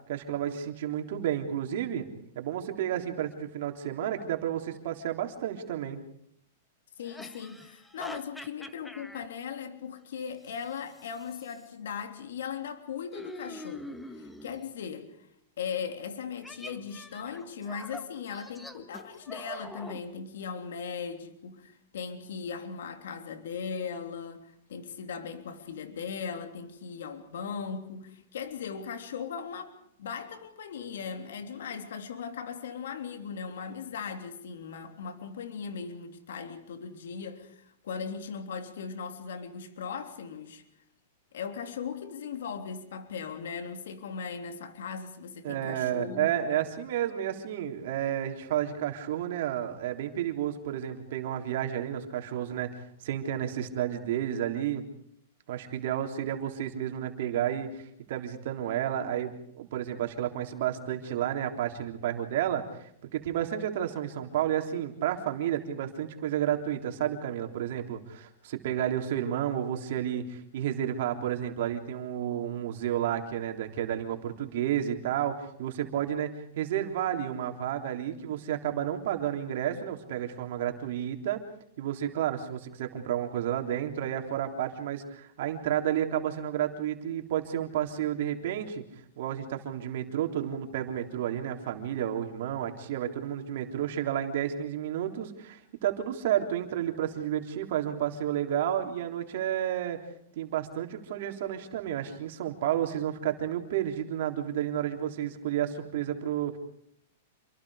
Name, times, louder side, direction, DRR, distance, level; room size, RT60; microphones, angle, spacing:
voice 1, 0.1-2.1 2.4-6.0 45.4-54.8 55.5-81.4 81.8-88.8 89.2-100.0 100.4-106.6, right 10 dB, 65° right, 4 dB, 3.6 m, -31 dB
sound 1, 5.7-5.8 7.0-9.3 10.5-11.7 13.1-14.6 16.4-20.0, left 1 dB, 5° left, 1.7 m, -45 dB
voice 2, 7.0-15.3 15.6-29.7 30.0-40.6 41.3-46.4, left 6 dB, 80° left, 6 dB, 3.2 m, -38 dB
28.0 x 24.0 x 5.0 m, 0.70 s
hypercardioid pair, 140°, 0 cm